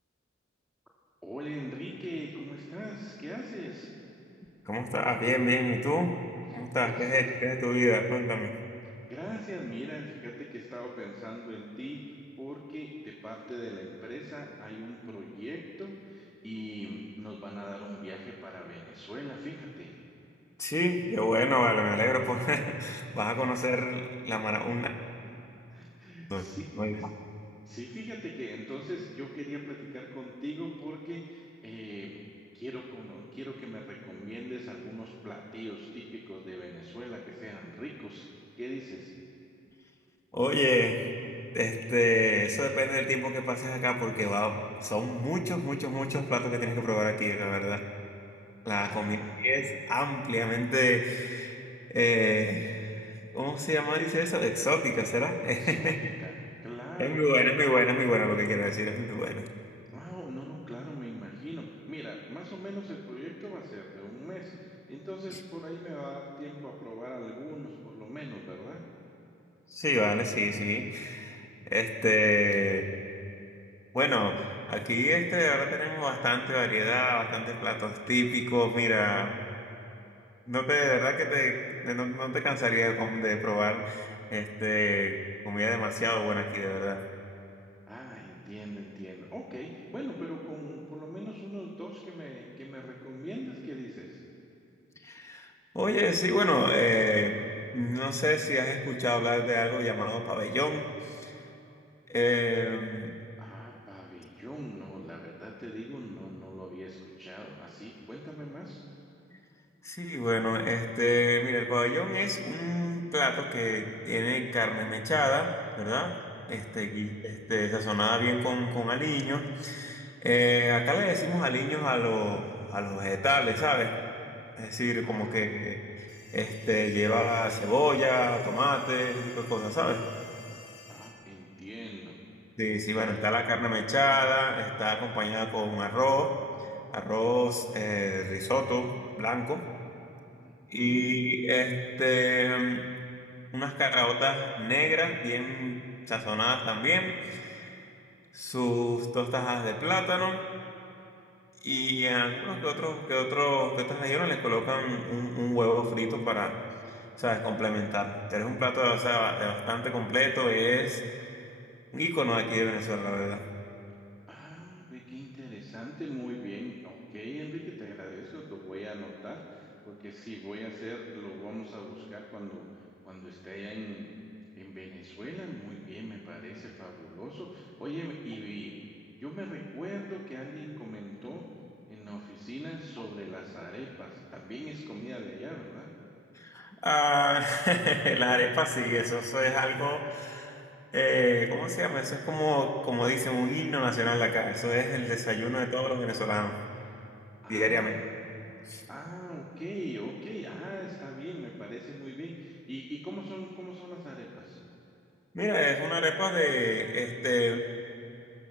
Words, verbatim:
Hola Enrique, ¿cómo estás? ¿Qué haces? ¿Cómo estás? Bien, bien. ¿Y tú? ¿Cómo estás? ¿Qué es de, qué es de tu vida? Cuéntame. Gracias, mira, fíjate que he estado pensando en ti porque de parte de la empresa hay un proyecto y nos van a dar un viaje para Venezuela, fíjate. Sí, qué bueno, vale, me alegro. Pues vas a conocer la mara una. No, Sí, no hay más. sí, fíjate que entonces yo quería platicar contigo porque eh, quiero, cono- quiero que me recomiendes algunos platillos típicos de Venezuela que sean ricos. ¿Qué dices? Oye, este, eso depende del tiempo que pases acá porque va, son muchos, muchos, muchos platos que tienes que probar aquí, la verdad. La comida aquí Ah. es ampliamente, eh, ¿cómo se llama? Dice eso, exótica, ¿será? Exótica, Es claro, muy buena, es muy buena, es muy buena lo que quiero decir, es muy buena. wow, no, no, claro, me imagino. Mira, más o menos el proyecto va a ser de un mes, entonces por ahí me va a dar tiempo a probar algunos, por lo menos, ¿verdad? Sí, vale, sí, sí. Este, bueno, aquí este, ahora tenemos bastante variedad, bastantes platos típicos. Mira, no te, de verdad que te, no, no te cansaría de, com- de probar este, comida demasiado buena aquí, de verdad. Ah, entiendo, entiendo. Ok, bueno, pero con por lo menos unos dos que me, que me recomiendas, ¿qué dices? Oye, sí, bueno, eh, no sé si has escuchado hablar de algo llamado pabellón. Eh, Ah, pabellón, no, la verdad te digo, no, no lo había escuchado. Así, cuéntame más. Sí, bueno, este, mira, el pabellón es un plato que tiene carne mechada, ¿verdad? Este, gui- este, sazonada bien con, con aliños. Eh, acá le decimos aliños a los, a los vegetales, ¿sabes? Es decir, como Ah, que este, lleva cebolla, tomate, ese tipo de cosas, ¿sabes? ah, entiendo. Sí, sí, Ok. bueno, está la carne mechada, está acompañada con arroz, arroz eh, risotto blanco. Ujú. Y este, mm, unas caraotas negras bien sazonadas también, sus dos tajas de plátano y en algunos que otros, que otros, que otras regiones les colocan un, un huevo frito para, ¿sabes?, complementar. Pero es un plato, o sea, bastante completo, es un ícono de aquí de Venezuela, la verdad. Ah, ve qué interesante, muy bien. Ok, Enrique, te agradezco, lo voy a anotar, porque sí, voy a hacer, lo vamos a buscar cuando, cuando esté allá en, en Venezuela. Muy bien, me parece fabuloso. Oye, y, y yo me recuerdo que alguien comentó en la oficina sobre las arepas. También es comida de allá, ¿verdad? Ah, las arepas sí, eso, eso es algo, eh, ¿cómo se llama? Eso es como, como dicen, un himno nacional de acá. Eso es el desayuno de todos los venezolanos, diariamente. Ah, ah, ok, ok. Ah, está bien, me parece muy bien. ¿Y, y cómo son, cómo son las arepas? Mira, es una arepa de, este,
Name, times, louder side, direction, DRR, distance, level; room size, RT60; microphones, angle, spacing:
voice 1, 1.2-3.9 6.5-7.1 9.0-19.9 23.3-23.4 25.7-26.7 27.0-27.1 27.7-32.2 32.5-38.3 38.6-39.1 48.8-49.3 55.6-57.5 59.9-68.8 87.9-94.2 103.4-108.8 116.5-116.9 125.0-125.5 130.9-132.2 132.7-133.2 140.4-141.0 164.3-174.1 174.5-178.7 179.1-181.4 181.9-185.9 196.9-197.0 197.4-198.1 198.9-204.6, equal, ahead, -3 dB, 2.2 m, -42 dB
voice 2, 4.7-6.1 6.5-8.5 20.6-24.9 26.3-26.4 26.8-27.0 40.3-41.0 41.5-47.8 48.7-51.6 51.9-56.0 57.0-59.5 69.7-71.4 71.7-72.9 73.9-79.3 80.5-81.5 81.8-85.2 85.4-87.0 95.0-95.5 95.7-97.3 97.7-101.3 102.1-103.2 109.8-115.5 115.8-116.1 116.5-123.9 124.6-126.1 126.3-130.1 132.6-136.3 136.9-139.6 140.7-142.9 143.5-145.8 146.1-147.8 148.3-150.4 151.6-156.6 157.2-161.0 161.3-161.4 161.9-163.4 186.4-190.6 190.9-196.5 197.5-198.0 198.7-198.8 205.3-207.6, left 1 dB, 15° left, 4 dB, 1.8 m, -28 dB
sound 1, 126.1-131.1, left 4 dB, 75° left, 4.9 m, -51 dB
27.5 x 22.5 x 7.0 m, 2.8 s
head